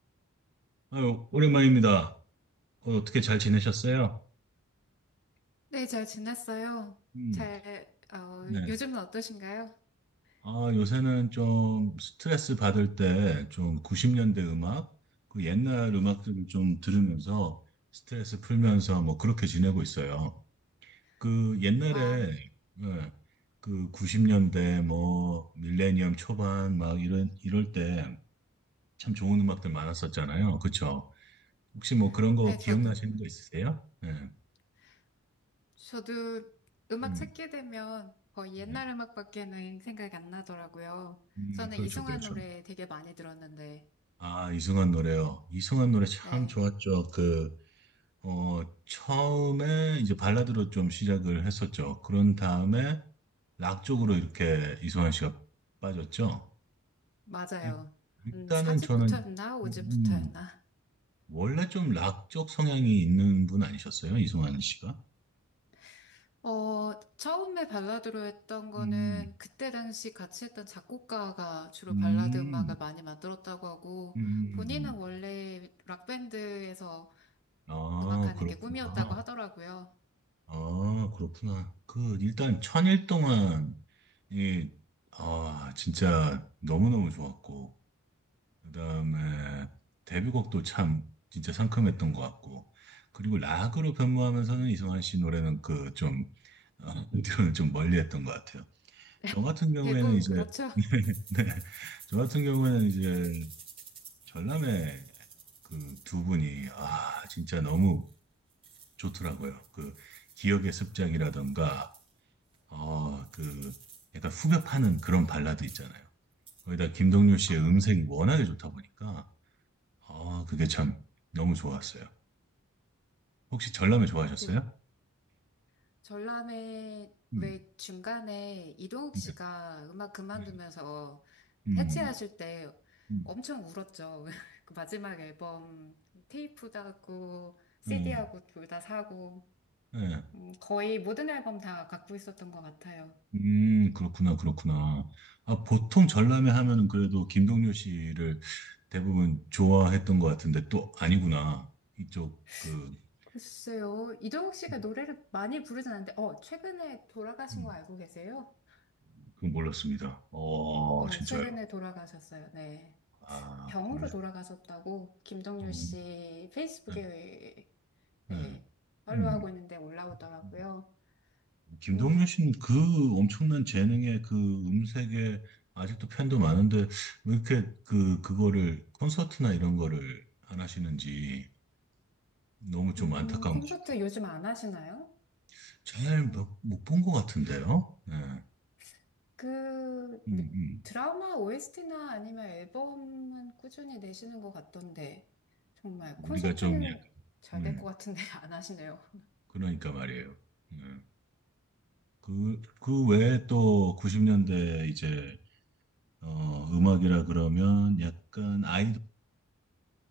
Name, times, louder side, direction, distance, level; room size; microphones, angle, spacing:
voice 1, 0.9-2.1 2.8-4.1 7.1-7.5 8.4-8.7 10.4-14.8 15.3-17.5 18.1-20.3 21.2-22.5 22.8-23.1 23.7-28.2 29.0-31.0 31.7-33.8 34.0-34.3 37.0-37.3 38.7-38.8 41.4-42.4 44.2-47.5 48.2-53.0 53.6-55.3 55.8-56.4 57.6-57.7 58.2-59.2 59.6-60.3 61.3-65.0 68.8-69.3 71.9-72.8 74.1-74.9 77.7-78.5 78.8-79.2 80.5-83.8 84.3-84.7 85.1-87.7 88.6-89.7 90.1-91.0 91.3-96.2 96.8-98.6 99.4-100.4 100.8-103.5 104.3-105.0 105.7-108.0 109.0-111.9 112.7-113.7 114.1-116.0 116.7-119.2 120.1-121.0 121.3-122.1 123.5-124.6 127.3-127.5 130.3-130.4 131.7-132.1 133.1-133.3 137.9-138.2 139.9-140.2 143.3-151.7 152.0-152.3 152.6-153.0 157.5-157.7 159.4-161.5 163.2-164.0 165.6-165.9 166.9-167.0 168.3-168.6 169.1-169.4 170.4-170.5 171.7-175.4 175.8-180.2 180.5-181.4 182.6-183.6 185.6-188.4 190.3-190.8 196.2-196.9 197.5-197.8 199.5-200.3 200.7-201.0 202.3-205.4 206.2-209.0, right 3 dB, 50° right, 0.7 m, -28 dB
voice 2, 5.7-7.0 7.3-9.7 21.9-22.3 32.4-33.0 34.8-35.0 35.8-36.5 36.9-41.2 41.5-43.8 46.2-46.6 57.3-57.9 58.3-60.5 65.8-77.3 78.0-79.9 99.2-99.4 99.8-100.8 117.5-117.7 124.4-124.6 126.0-131.4 131.7-132.7 133.3-136.0 136.3-137.5 137.9-139.4 140.3-143.2 152.5-152.8 153.3-158.8 161.0-163.0 163.3-167.6 168.3-168.6 169.1-170.9 171.9-172.2 183.0-185.1 186.2-186.5 188.8-189.0 189.4-190.4 190.8-195.2 195.8-197.0 197.4-199.3, left 3 dB, 50° left, 0.9 m, -39 dB
sound 1, 101.0-108.2 108.5-112.1 112.5-112.6 112.9-115.3 115.6-116.0 116.3-116.7, right 6 dB, 25° right, 2.6 m, -53 dB
16.5 x 10.0 x 3.8 m
head